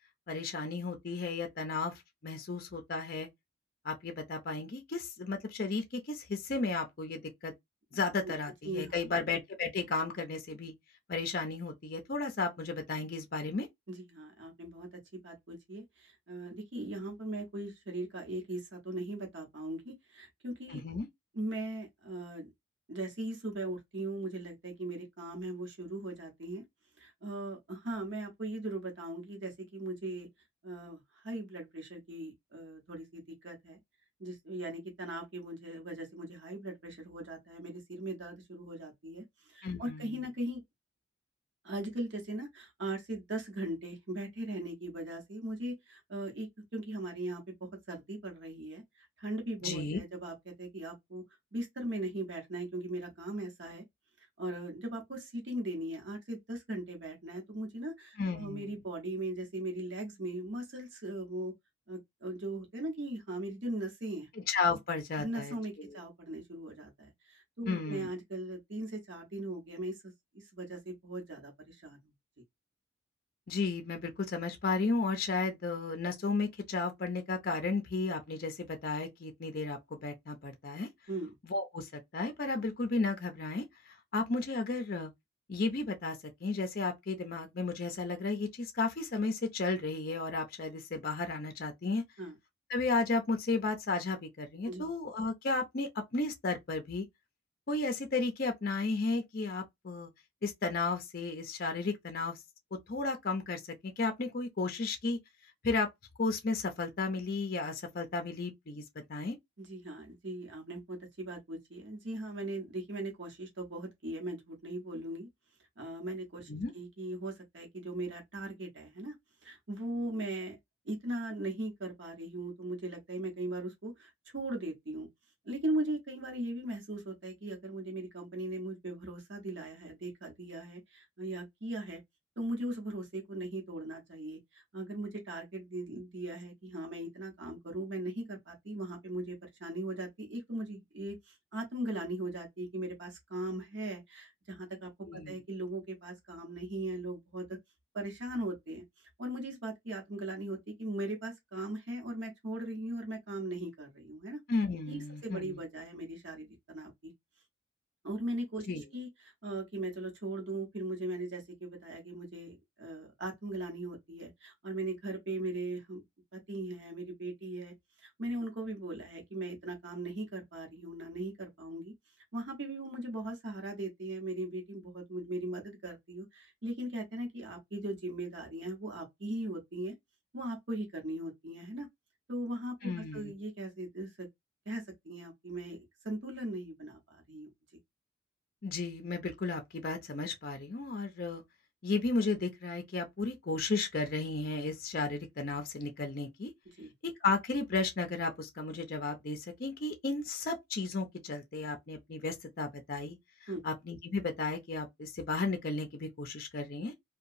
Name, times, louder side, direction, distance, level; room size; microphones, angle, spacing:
voice 1, 0.3-3.3 3.8-7.5 7.9-10.7 11.1-13.7 20.7-21.1 39.6-40.1 49.6-50.0 58.2-58.7 64.5-66.0 67.7-68.1 73.5-80.9 81.4-85.1 85.5-92.0 92.7-97.1 97.7-100.1 100.4-102.4 102.7-105.2 105.6-105.9 106.2-108.8 109.1-109.4 116.5-116.7 145.0-145.4 154.5-155.6 158.7-158.8 182.8-183.3 188.6-191.4 191.8-196.5 197.0-206.9, left 3 dB, 45° left, 0.5 m, -34 dB
voice 2, 8.6-9.0 13.9-20.8 21.3-22.5 22.9-26.6 27.0-30.3 30.6-33.8 34.2-40.6 41.6-51.2 51.5-53.8 54.4-61.5 61.9-64.3 65.2-72.1 81.1-81.3 92.2-92.3 94.6-94.9 109.6-115.3 115.8-119.1 119.4-120.6 120.8-125.1 125.4-132.0 132.4-147.5 147.9-148.8 149.2-154.4 154.9-157.1 158.0-166.0 166.3-167.7 168.0-171.9 172.3-179.9 180.3-181.9 182.3-184.3 184.7-185.8 186.0-187.5 196.8-196.9 203.5-203.6, right 1 dB, 60° right, 1.0 m, -39 dB
2.8 x 2.2 x 2.6 m
head